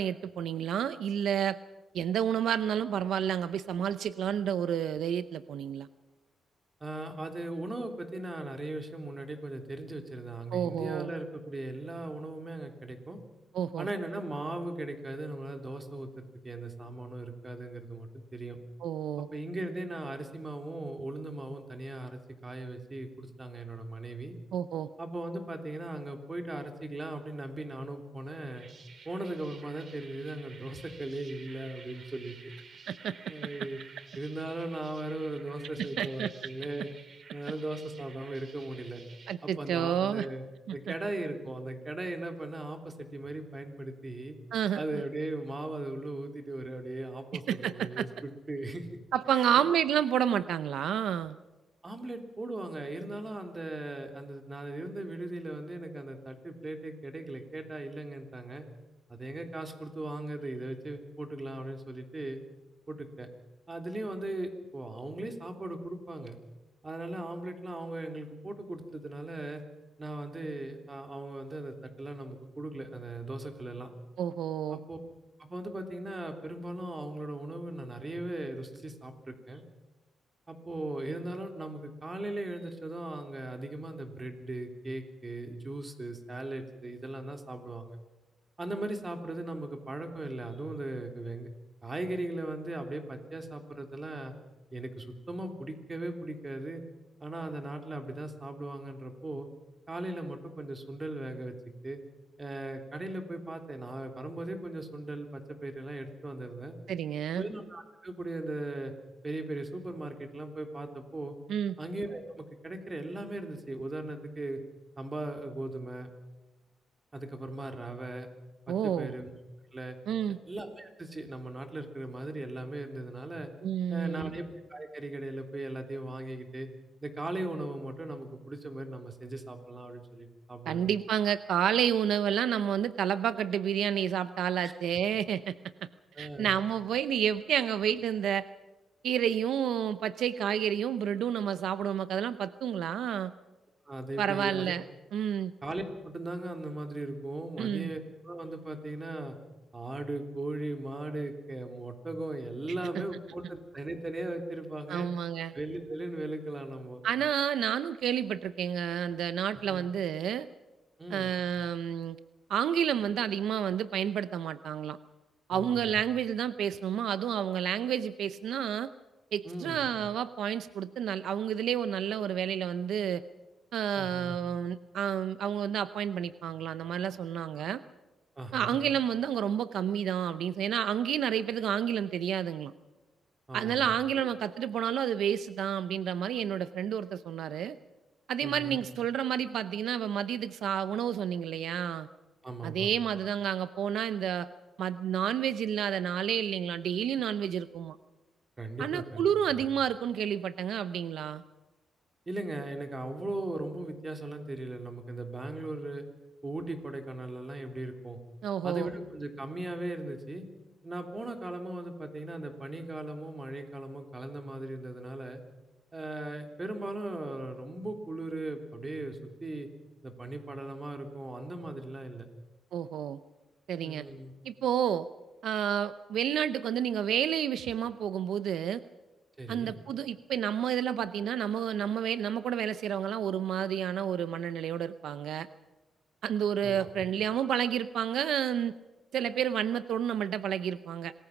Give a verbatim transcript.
எட்டு போனீங்களா? இல்ல எந்த உணவா இருந்தாலும் பரவால்ல, அங்க போய் சமாளிச்சுக்கலான்ற ஒரு தைரியத்துல போனீங்களா? ஆ அது உணவ பத்தி நான் நெறைய விஷயம் முன்னாடியே கொஞ்சம் தெரிஞ்சு வச்சிருந்தேன். அங்க ஓஹோ! இந்தியால இருக்கக்கூடிய எல்லா உணவுமே அங்க கிடைக்கும். ஓஹோ! ஆனா என்னன்னா, மாவு கிடைக்காது. நம்மளால தோசை ஊத்துறதுக்கு எந்த சாமானும் இருக்காதுங்கிறது மட்டும் தெரியும். ஓ! அப்ப இங்க இருந்தே நான் அரிசி மாவும், உளுந்து மாவும் தனியா அரைச்சு காய வச்சு குடுத்துட்டாங்க என்னோட மனைவி. ஓஹோ! அப்போ வந்து பார்த்தீங்கன்னா, அங்க போயிட்டு அரைச்சுக்கலாம் அப்படின்னு நம்பி நானும் போனேன். போனதுக்கு அப்புறமா தான் தெரிஞ்சது அங்க தோசை கல்லே இல்ல அப்படின்னு சொல்லிட்டு. அ இருந்தாலும் நான் வேற ஒரு தோசை செஞ்சவராச்சே. அதனால தோசை சாப்பிடாம இருக்க முடியல. அப்ப அந்த அச்சச்சோ! ஆ அந்த இந்த கெடாய் இருக்கும். அந்த கெடாய் என்ன பண்ணேன், ஆப்பசட்டி மாரி பயன்படுத்தி, அது ஆஹ. அப்படியே மாவ அது உள்ள ஊத்திட்டு ஒரு அப்படியே ஆப்பம் சுடுற மாரியே சுட்டு அப்ப அங்க ஆம்லேட்லாம் போட மாட்டாங்களா? ஆம்லெட் போடுவாங்க. இருந்தாலும் அந்த அந்த நான் இருந்த விடுதியில வந்து எனக்கு அந்த தட்டு பிளேட்டே கிடைக்கல. கேட்டா இல்லங்கன்ட்டாங்க. "அது எங்க காசு குடுத்து வாங்குறது? இத வச்சு போட்டுக்கலாம்" அப்படின்னு சொல்லிட்டு போட்டுக்கிட்டேன். அதுலயும் வந்து இப்போ அவங்களே சாப்பாடு குடுப்பாங்க. அதனால ஆம்லெட்லாம் அவங்க எங்களுக்கு போட்டு குடுத்ததுனால, நான் வந்து அ அவங்க வந்து அந்த தட்டெல்லாம் நமக்கு குடுக்கல. அந்த தோசை கல்லெல்லாம். ஓஹோ! அப்போ அப்போ வந்து பார்த்தீங்கன்னா, பெரும்பாலும் அவங்களோட உணவு நான் நெறையவே ருசிச்சு சாப்ட்டுருக்கேன். அப்போ இருந்தாலும் நமக்கு காலையில எழுந்திரிச்சதும் அங்க அதிகமா அந்த பிரெட்டு, கேக்கு, ஜூஸு, சாலட்ஸு இதெல்லாம் தான் சாப்பிடுவாங்க. அந்த மாரி சாப்பிடுறது நமக்கு பழக்கம் இல்ல. அதுவும் இந்த வெங்க காய்கறிகள வந்து அப்படியே பச்சையா சாப்பிடுறதெல்லாம் எனக்கு சுத்தமா புடிக்கவே புடிக்காது. ஆனா, அந்த நாட்ல அப்படிதான் சாப்பிடுவாங்கன்றப்போ, காலையில மட்டும் கொஞ்சம் சுண்டல் வேக வச்சுக்கிட்டு, அ கடையில போய் பார்த்தேன். நான் வரும்போதே கொஞ்சம் சுண்டல், பச்சை பயிறுலாம் எடுத்துட்டு வந்திருந்தேன். சரிங்க. வெளிநாட்ல இருக்கக்கூடிய இந்த பெரிய, பெரிய சூப்பர் மார்க்கெட்லாம் போய் பார்த்தப்போ, ம். அங்கேயும் நமக்கு கிடைக்கிற எல்லாமே இருந்துச்சு. உதாரணத்துக்கு சம்பா கோதுமை, அதுக்கப்புறமா ரவை, பச்சை ஓ! பயிறு, மூக்கடலை ம். எல்லாமே இருந்துச்சு. நம்ம நாட்ல இருக்கிற மாதிரி எல்லாமே இருந்ததுனால, அ ம். நானே போய் காய்கறி கடையில போய் எல்லாத்தையும் வாங்கிக்கிட்டு, இந்த காலை உணவு மட்டும் நமக்கு புடிச்ச மாரி நம்ம செஞ்சு சாப்பிடலாம் அப்படின்னு சொல்லிட்டு சாப்பிட ஆரம்பிச்சேன். கண்டிப்பாங்க. காலை உணவெல்லாம் நம்ம வந்து தலப்பாக்கட்டு பிரியாணி சாப்பிட்ட ஆளாச்சே. ஆ. நம்ம போய் நீ எப்படி அங்க போயிட்டு இந்த கீரையும், பச்சை காய்கறியும், பிரெட்டும் நம்ம சாப்பிடுவோம். நமக்கு அதெல்லாம் பத்துங்களா? அது எப்படி பரவால்ல. அது ம். காலையில மட்டும் தாங்க அந்த மாதிரி இருக்கும். ம். மதியம்லாம் வந்து பார்த்தீங்கன்னா, ஆடு, கோழி, மாடு, க ஒட்டகம் எல்லாமே போட்டு தனித்தனியா வச்சிருப்பாங்க. ஆமாங்க. வெளு வெளுன்னு வெளுக்கலாம் நம்ம. ஆனா, நானும் கேள்விப்பட்டுருக்கேங்க. அந்த நாட்ல ம். வந்து, ம். அம் ஆங்கிலம் வந்து அதிகமா வந்து பயன்படுத்த மாட்டாங்களாம். அவங்க ஆமாங்க. லாங்குவேஜ்ல தான் பேசணுமா, அதுவும் அவங்க லாங்குவேஜ் பேசுனா, ம். எக்ஸ்ட்ராவா பாயிண்ட்ஸ் குடுத்து நல் அவங்க இதுலயே ஒரு நல்ல ஒரு வேலையில வந்து, ஆ ஓஹோ! அம் அவங்க வந்து அப்பாயிண்ட் பண்ணிப்பாங்களாம். அந்த மாரிலாம் சொன்னாங்க. ஆஹா. ஆங்கிலம் வந்து அங்க ரொம்ப கம்மி தான் அப்படின்னு சொ ஏன்னா, அங்கேயும் நெறைய பேத்துக்கு ஆங்கிலம் தெரியாதுங்களாம். அதனால ஆமாங்க. ஆங்கிலம் நம்ம கத்துட்டு போனாலும் அது வேஸ்ட் தான் அப்படின்ற மாரி என்னோட ஃப்ரெண்ட் ஒருத்தர் சொன்னாரு. அதே மாரி ம்ஹ்ம். நீங்க சொல்ற மாரி பார்த்தீங்கன்னா, இப்ப மதியத்துக்கு சா உணவு சொன்னீங்க இல்லையா? அதே ஆமாமா. மாதிரி தாங்க. அங்க போனா இந்த மத் நான்வெஜ் இல்லாத நாளே இல்லைங்களாம். டெய்லியும் நான்வெஜ் இருக்குமாம். ஆனா கண்டிப்பா, குளிரும் கண்டிப்பாங்க. அதிகமா இருக்கும்னு கேள்விப்பட்டேங்க. அப்டிங்களா? இல்லங்க. எனக்கு அவ்ளோ ரொம்ப வித்தியாசம்லாம் தெரியல. நமக்கு இந்த பெங்களூரு, ஊட்டி, கொடைக்கானல்லலாம் எப்படி இருக்கும்? ஓஹோ! அத விட கொஞ்சம் கம்மியாவே இருந்துச்சு. நான் போன காலமும் வந்து பார்த்தீங்கன்னா, அந்த பனிக்காலமும், மழைக்காலமும் கலந்த மாதிரி இருந்ததுனால, அ பெரும்பாலும் ரொம்ப குளுரு அப்படியே சுத்தி இந்த பனி படலமா இருக்கும். அந்த மாதிரிலாம் இல்ல. ஓஹோ! சரிங்க. ம். இப்போ ஆ வெளிநாட்டுக்கு வந்து நீங்க வேலை விஷயமா போகும்போது, சரி. அந்த புது இப்ப நம்ம இதுல பார்த்தீங்கன்னா, நம்ம நம்ம வே நம்ம கூட வேலை செய்றவங்கலாம் ஒரு மாதிரியான ஒரு மனநிலையோட இருப்பாங்க. அந்த ஒரு ஆமாங்க. ஃப்ரெண்ட்லியாவும் பழகியிருப்பாங்க. சில பேர் வன்மத்தோடும் நம்மள்ட்ட பழகியிருப்பாங்க.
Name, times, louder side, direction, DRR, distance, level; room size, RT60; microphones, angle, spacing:
voice 1, 0.0-1.6 1.9-5.9 10.5-11.1 13.5-13.9 18.8-19.3 24.5-24.9 32.9-33.1 36.0-36.3 39.3-40.3 40.7-40.9 44.5-45.0 47.5-48.1 49.1-51.4 74.2-74.8 106.9-107.4 111.5-111.7 118.7-119.1 120.1-120.4 123.6-124.3 130.7-135.5 136.2-138.5 139.0-143.3 144.2-144.8 145.1-145.5 147.6-147.9 154.9-155.5 157.0-160.5 161.1-162.2 162.5-165.0 165.5-168.9 169.3-173.2 173.7-177.8 178.5-182.7 183.5-187.8 188.3-192.1 192.6-194.5 194.8-198.0 198.8-201.4 208.4-208.9 222.7-223.2 223.7-224.1 224.4-225.1 225.4-228.8 229.5-235.5 236.2-238.7 239.1-241.1, right 9 dB, 80° right, 13 dB, 0.6 m, -30 dB
voice 2, 6.8-13.2 13.8-18.6 19.2-24.3 25.0-28.7 29.0-32.4 33.3-33.8 34.1-36.9 37.3-39.0 39.4-40.4 40.7-44.4 44.7-48.9 49.3-49.5 51.8-58.6 59.1-62.4 62.9-63.3 63.7-66.4 66.8-69.6 70.0-73.9 74.7-75.0 75.4-79.6 80.5-88.0 88.6-91.5 91.8-94.3 94.7-96.8 97.2-99.5 99.9-101.6 101.8-102.0 102.4-106.8 107.3-108.9 109.2-111.4 111.8-114.6 115.0-116.1 117.1-118.3 118.7-119.3 119.7-120.0 120.3-123.5 123.9-124.4 124.7-126.7 127.0-130.8 134.6-134.7 136.1-136.6 143.9-144.7 145.6-148.0 148.2-149.4 149.7-155.1 155.5-157.0 159.5-159.9 161.0-161.4 165.5-165.9 169.4-169.9 174.0-174.4 178.4-178.8 183.5-183.9 188.4-188.8 192.4-192.9 198.6-199.6 202.3-206.0 206.4-208.2 208.6-210.5 210.8-215.4 215.9-219.7 220.0-222.3 223.8-224.3 229.4-229.8 236.6-237.1, right 2 dB, 25° right, 4 dB, 3.3 m, -38 dB
sound 1, 28.3-39.4, right 5 dB, 50° right, 2.8 m, -53 dB
26.5 x 20.0 x 6.0 m, 1.1 s
cardioid pair, 115°, 0 cm